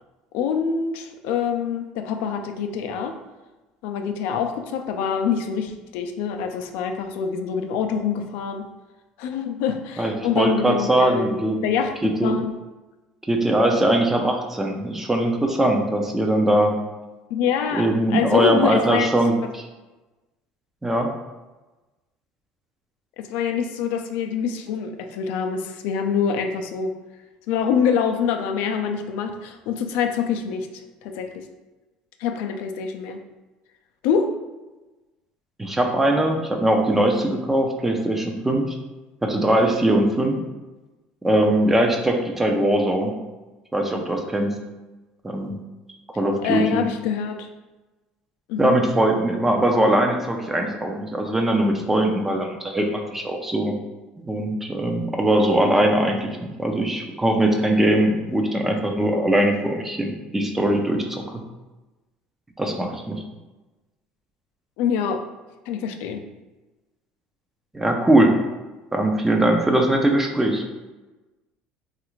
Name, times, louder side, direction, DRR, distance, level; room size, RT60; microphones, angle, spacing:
voice 1, 0.3-3.2 3.8-8.7 9.2-11.9 12.2-12.6 17.3-19.1 23.2-26.9 27.5-31.5 32.2-33.2 34.0-34.3 40.4-40.5 46.4-47.5 48.5-48.8 64.8-65.2 65.7-66.2, left 7 dB, 75° left, 5 dB, 0.3 m, -25 dB
voice 2, 10.0-11.6 12.0-12.3 13.3-16.7 17.7-19.6 20.8-21.1 35.6-38.6 39.2-40.4 41.2-43.1 43.7-44.6 45.2-45.6 46.2-46.9 48.6-53.7 54.3-56.3 56.6-61.2 62.6-63.2 67.7-68.3 68.9-70.6, right 1 dB, 10° right, 2 dB, 0.4 m, -21 dB
3.2 x 2.4 x 3.0 m, 1.1 s
cardioid pair, 135°, 3 cm